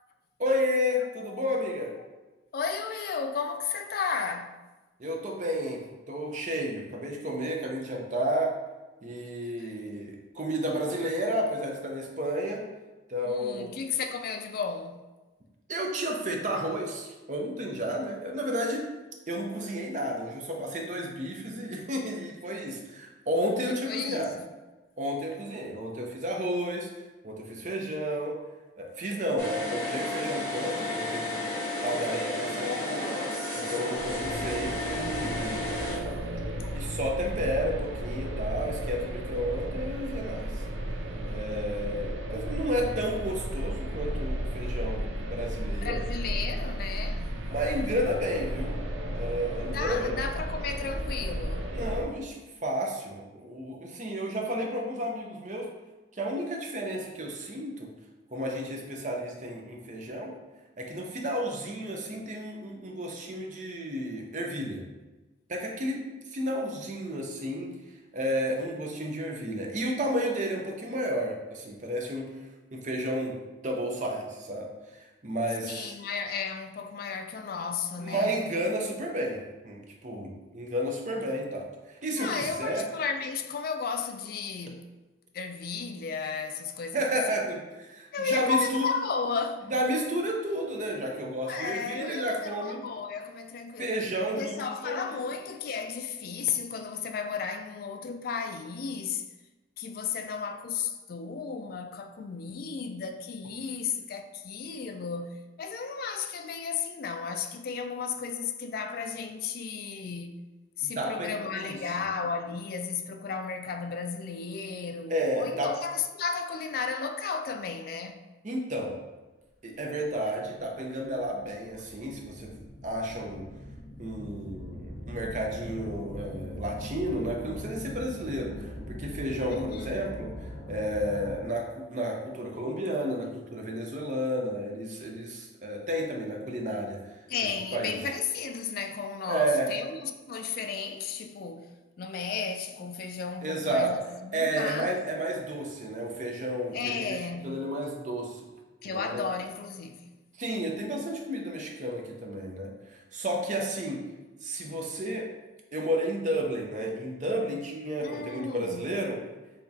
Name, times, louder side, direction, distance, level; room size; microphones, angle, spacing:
voice 1, 0.4-1.9 5.0-8.5 9.0-12.6 13.1-13.7 15.7-18.8 19.3-24.3 25.0-26.9 27.2-28.4 28.8-31.3 31.8-33.1 33.5-35.7 36.7-40.5 41.3-46.0 47.5-48.8 49.1-50.2 51.7-55.7 56.1-57.9 58.3-60.3 60.8-64.8 65.5-66.0 66.3-67.7 68.1-72.3 72.7-73.4 73.6-76.0 78.0-82.8 86.9-88.9 89.7-92.8 93.8-94.5 94.8-95.2 110.8-111.8 115.1-115.7 118.4-119.0 119.6-122.5 122.8-123.4 124.0-137.0 137.7-138.0 139.3-139.7 143.4-143.9 144.3-147.1 147.4-148.4 148.9-149.2 150.4-154.0 154.4-155.3 155.7-159.2, equal, 40° right, 0.6 m, -32 dB
voice 2, 2.5-4.6 9.6-9.7 13.2-15.0 23.8-24.5 35.9-36.1 45.8-47.3 49.6-51.8 75.6-78.4 82.2-84.9 85.3-87.2 88.1-89.7 91.5-93.9 94.3-99.2 99.8-110.4 110.8-118.2 129.5-129.9 137.3-141.7 142.0-145.0 146.7-147.6 148.8-150.1 158.0-158.9, left 5 dB, 50° left, 0.3 m, -34 dB
sound 1, 29.4-36.0, left 1 dB, 15° left, 1.1 m, -32 dB
sound 2, 33.9-52.0, equal, 80° right, 0.6 m, -34 dB
sound 3, 120.3-120.4 121.0-131.7, left 1 dB, 70° left, 1.4 m, -41 dB
6.8 x 2.9 x 2.7 m
head